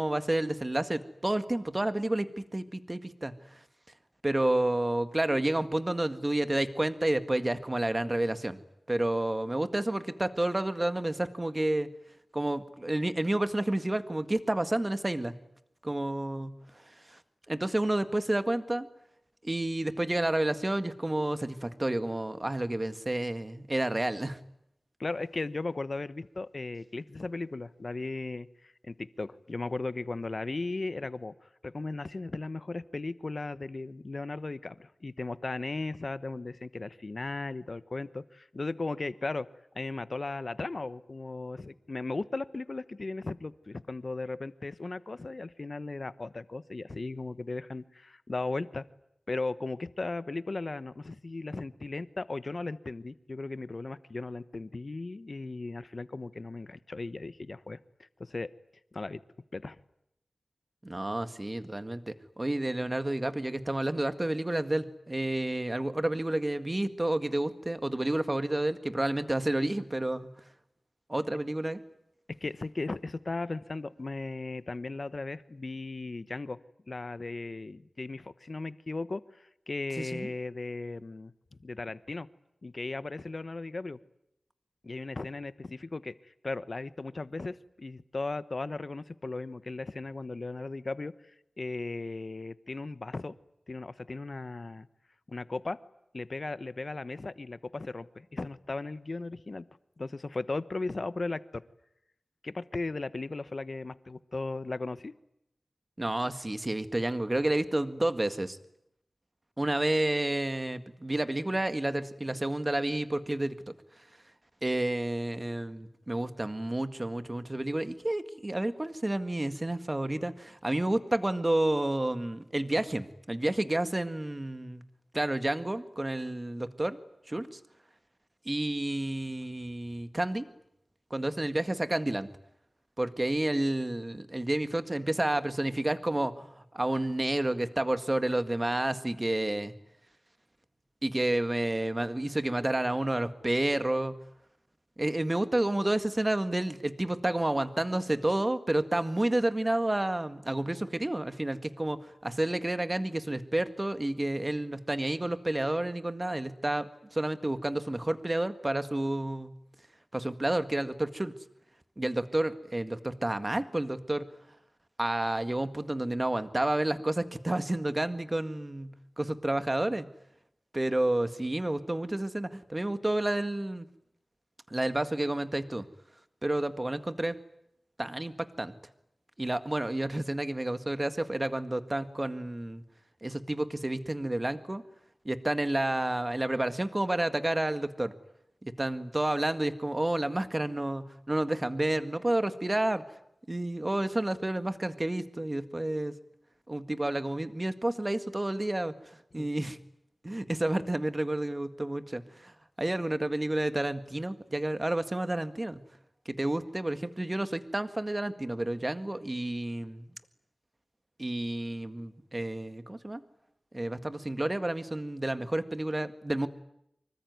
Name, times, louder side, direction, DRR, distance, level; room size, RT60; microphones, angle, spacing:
voice 1, 0.0-3.3 4.2-8.6 8.9-11.9 12.3-15.3 15.8-16.5 17.1-17.2 17.5-18.9 19.4-24.4 60.8-70.3 71.1-71.8 80.0-80.3 106.0-108.6 109.6-113.6 114.6-124.8 125.1-127.0 127.3-127.5 128.5-130.5 131.1-132.3 133.0-139.7 141.0-144.1 145.0-159.5 160.1-161.3 162.0-164.3 165.0-168.9 169.2-170.1 170.7-173.9 174.7-175.9 176.4-177.4 178.0-178.7 179.4-182.8 183.2-184.8 185.3-188.1 188.6-193.0 193.5-196.1 196.7-198.9 199.3-199.8 200.2-205.8 206.3-210.1 211.2-213.2 213.7-216.5, right 1 dB, 25° right, 10 dB, 1.8 m, -30 dB
voice 2, 25.0-31.3 31.6-39.5 39.7-48.8 49.3-57.8 58.2-58.5 58.9-59.2 59.5-59.8 72.4-76.6 76.9-81.3 81.6-82.3 82.6-84.0 84.8-93.3 93.7-94.9 95.3-95.8 96.1-99.6 100.0-101.6 102.4-105.1 199.4-199.5, left 3 dB, 55° left, 15 dB, 1.1 m, -36 dB
25.5 x 24.5 x 9.5 m, 0.79 s
wide cardioid pair, 80°, 0 cm